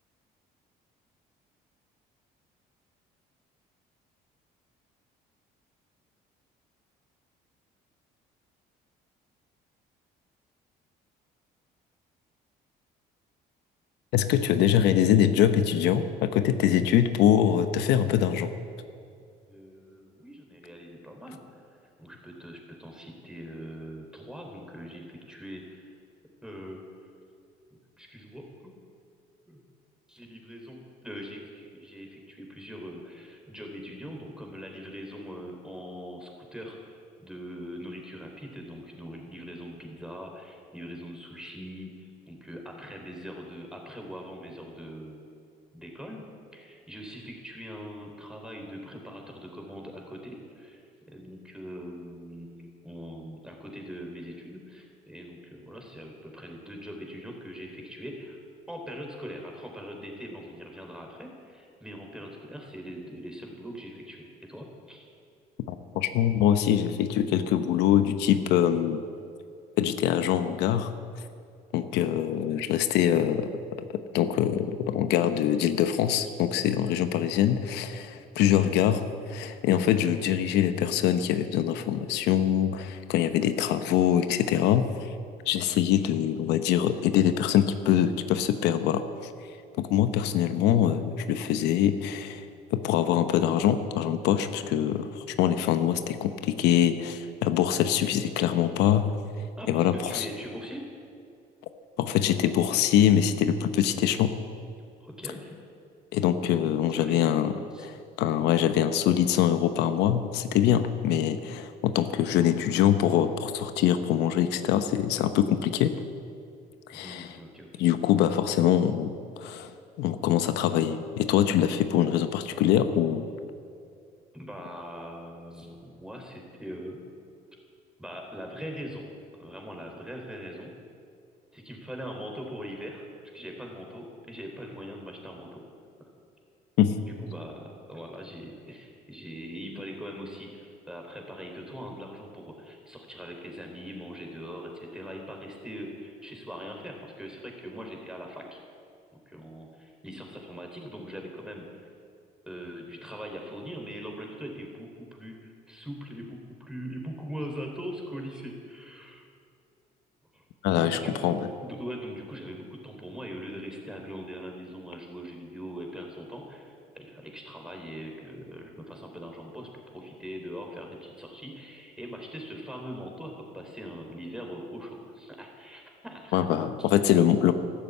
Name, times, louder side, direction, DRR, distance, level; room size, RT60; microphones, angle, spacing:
voice 1, 14.1-18.5 65.7-69.0 69.8-70.9 71.7-73.5 74.1-79.0 79.3-85.1 85.5-89.0 89.8-92.4 92.7-99.1 99.7-100.3 102.0-104.3 106.1-107.5 107.8-115.9 116.9-117.3 117.8-119.7 120.0-123.3 136.8-136.9 160.6-161.4 176.3-177.5, left 10 dB, 90° left, 9 dB, 0.9 m, -24 dB
voice 2, 19.5-21.4 21.7-25.9 26.4-26.9 28.0-28.8 29.5-29.6 30.1-45.3 45.7-46.2 46.5-58.4 58.7-65.1 78.3-78.7 99.6-100.8 105.0-105.6 106.9-107.3 107.7-107.9 116.9-117.7 124.3-127.0 128.0-129.1 129.4-130.7 131.5-133.0 133.3-135.6 136.0-136.1 137.1-148.6 149.3-151.9 152.5-155.4 155.7-159.3 160.3-160.4 160.8-161.3 161.6-176.5, equal, 5° right, 1 dB, 3.6 m, -41 dB
13.5 x 12.5 x 8.5 m, 2.4 s
cardioid pair, 110°, 17 cm